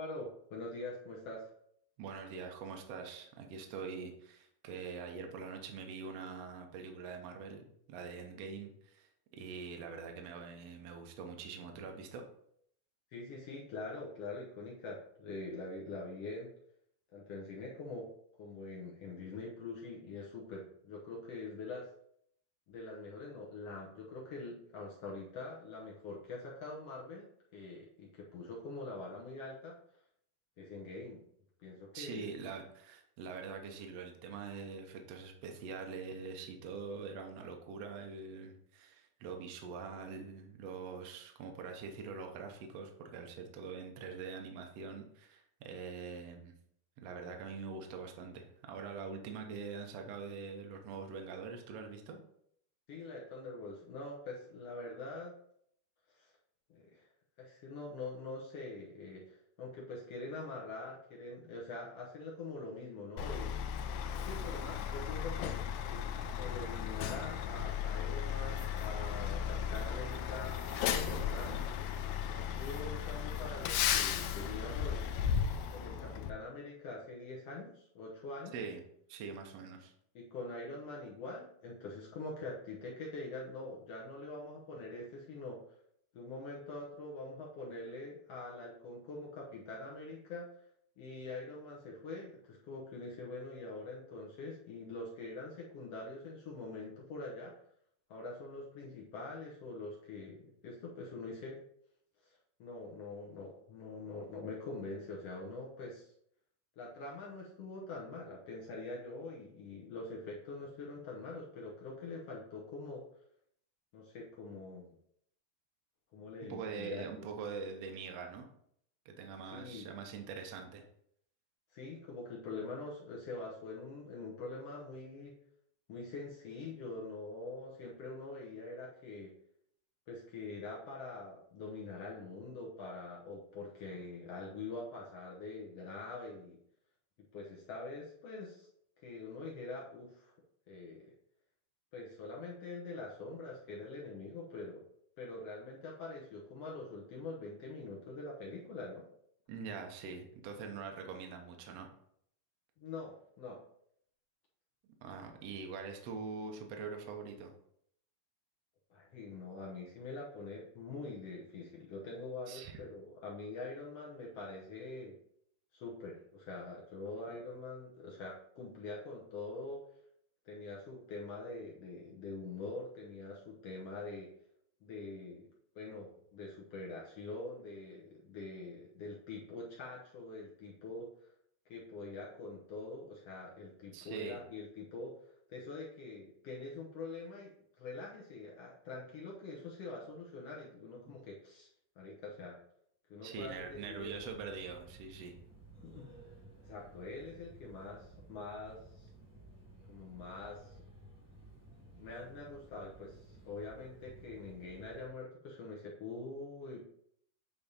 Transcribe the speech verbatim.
Claro, buenos días, ¿cómo estás? Buenos días, ¿cómo estás? Aquí estoy, que ayer por la noche me vi una película de Marvel, la de Endgame, y la verdad que me, me gustó muchísimo. ¿Tú la has visto? Sí, sí, sí, claro, claro, icónica. Eh, la vi, la vi en, tanto en cine como, como en, en Disney Plus y, y es súper. Yo creo que es de las, de las mejores, no, la, yo creo que el- hasta ahorita la mejor que ha sacado Marvel eh, y que puso como la vara muy alta es Endgame. Pienso Sí, que la, la verdad que sí, lo- el tema de efectos especiales y todo era una locura, el- lo visual, los, como por así decirlo, los gráficos, porque al ser todo en tres D animación, eh, la verdad que a mí me gustó bastante. Ahora la última que han sacado de los nuevos Vengadores, ¿tú la has visto? sí, la de Thunderbolts. No, pues la verdad. Eh, es que no, no, no sé, eh, aunque pues quieren amarrar, quieren, o sea, hacen lo- como lo mismo, ¿no? De, es que el problema, yo pienso que por eliminar a, a, a Iron Man, a Capitán América y a los demás, eso está muy para lo que, diríamos, con el Capitán América hace diez años, ocho años, Sí, sí, más o menos. y con Iron Man igual, entonces como que a ti te que te digan, no, ya no le vamos a poner este, sino de un momento a otro vamos a ponerle al halcón como Capitán América y Iron Man se fue, entonces como que uno dice, bueno, y ahora entonces, y los que eran secundarios en su momento por allá, ahora son los principales o los que, esto pues uno dice, no, no, no, no, no, no me convence, o sea, uno pues... La trama no estuvo tan mala, pensaría yo, y, y los efectos no estuvieron tan malos, pero creo que le faltó como, no sé, como, ¿cómo le Un poco diría de, un yo? poco de, de miga, ¿no? Que tenga más, sea Sí, más interesante. sí, como que el problema nos, eh, se basó en un, en un problema muy, muy sencillo, ¿no? Siempre uno veía era que, pues que era para dominar al mundo, para, o porque algo iba a pasar de grave, y, y pues esta vez, pues, que uno dijera, uff, pues solamente el de las sombras, que era el enemigo, pero, pero realmente apareció como a los últimos veinte minutos de la película, ¿no? Ya, sí. Entonces no la recomiendas mucho, ¿no? No, no. Ah, ¿y cuál es tu superhéroe favorito? Ay, no, a mí sí me la pone muy difícil. Yo tengo varios, Sí. pero a mí Iron Man me parece súper. O sea, yo Iron Man, o sea, cumplía con todo. Tenía su tema de, de, de humor, tenía su tema de, de, bueno, de superación, de, de, del tipo chacho, del tipo que podía con todo, o sea, el tipo era, Sí, y el tipo de eso de que tienes un problema y relájese, ah, tranquilo que eso se va a solucionar, y uno como que, marica, o sea, que uno sí, pueda ner- decir nervioso eso. perdido, sí, sí. Exacto, él es el que más, más, como más me ha, me ha gustado y pues obviamente que en Endgame haya muerto, pues uno dice, uy,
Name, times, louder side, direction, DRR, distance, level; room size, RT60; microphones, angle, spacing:
voice 1, 0.0-1.5 13.1-16.5 17.1-18.1 18.4-21.9 22.7-29.8 30.6-31.2 31.6-32.2 52.9-55.3 56.1-56.3 56.7-57.1 57.4-63.5 64.1-66.1 66.4-71.6 72.0-75.1 75.7-78.5 80.1-85.6 86.1-90.5 91.0-97.5 98.1-101.6 102.6-106.1 106.8-113.1 113.9-114.9 116.1-117.3 119.5-119.9 121.7-125.3 125.9-129.3 130.1-136.6 137.3-138.7 139.0-140.3 140.7-141.1 141.9-144.8 145.2-149.1 152.8-153.6 158.9-165.1 165.7-169.8 170.4-174.3 174.8-175.5 175.7-181.1 181.7-191.7 192.0-192.6 193.1-194.1 195.8-196.1 196.6-199.1 199.9-200.8 202.0-206.8, left 3 dB, 70° left, -3 dB, 1.5 m, -44 dB
voice 2, 2.0-12.2 31.9-46.6 47.0-52.2 78.5-78.8 79.1-79.9 116.5-118.5 119.0-120.9 149.5-151.9 155.0-157.5 162.5-162.8 183.9-184.4 191.1-191.2 193.2-195.4, right 5 dB, 75° right, 3 dB, 1.5 m, -44 dB
Truck, 63.2-76.3, left 8 dB, 85° left, 2.3 m, -35 dB
sound 1, 68.6-68.9 69.7-75.9, right 5 dB, 60° right, 1.6 m, -60 dB
FL-Miami-Westin-Conference-Hallway-Room-tone, 193.3-205.1, right 2 dB, 5° right, 1.1 m, -56 dB
8.6 x 3.5 x 4.1 m, 0.69 s
omnidirectional pair, 4.1 m